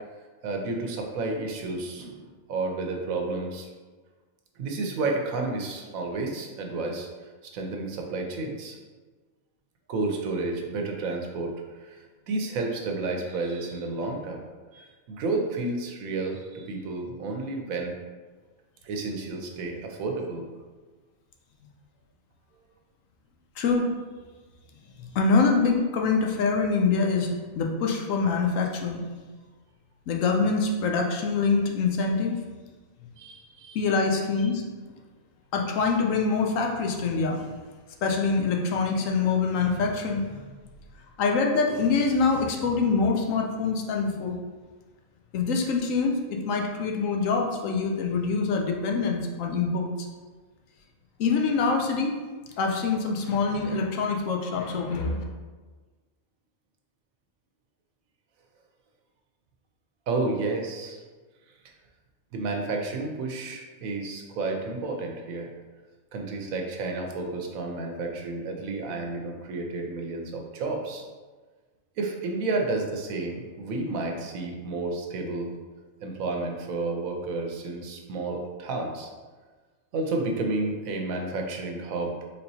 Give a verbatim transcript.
uh, due to supply issues or weather problems. This is why economists always advise strengthening supply chains, cold storage, better transport. These help stabilize prices in the long term. Growth feels real to people only when essentials stay affordable. True. Another big current affair in India is the push for manufacturing. The government's production linked incentive P L I schemes are trying to bring more factories to India, especially in electronics and mobile manufacturing. I read that India is now exporting more smartphones than before. If this continues, it might create more jobs for youth and reduce our dependence on imports. Even in our city, I've seen some small new electronics workshops opening. Oh, yes, the manufacturing push is quite important here. Countries like China focused on manufacturing early and you know created millions of jobs. If India does the same, we might see more stable employment for workers in small towns, also becoming a manufacturing hub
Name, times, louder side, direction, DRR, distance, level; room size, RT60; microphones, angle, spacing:
voice 1, 0.4-3.7 4.6-7.1 7.5-8.8 9.9-11.5 11.9-12.0 12.3-14.4 14.7-17.9 18.8-20.5 33.2-33.8 60.1-61.0 62.3-65.5 66.1-71.0 72.0-75.5 76.0-79.1 79.9-82.2, right 3 dB, 80° right, 2 dB, 1.1 m, -31 dB
voice 2, 23.6-23.9 25.0-29.0 30.1-32.4 33.7-34.6 35.5-37.4 38.0-40.4 41.2-44.4 45.3-49.9 51.2-52.2 52.6-55.2, left 4 dB, 75° left, 1 dB, 1.0 m, -25 dB
4.3 x 3.7 x 2.7 m, 1.3 s
omnidirectional pair, 1.4 m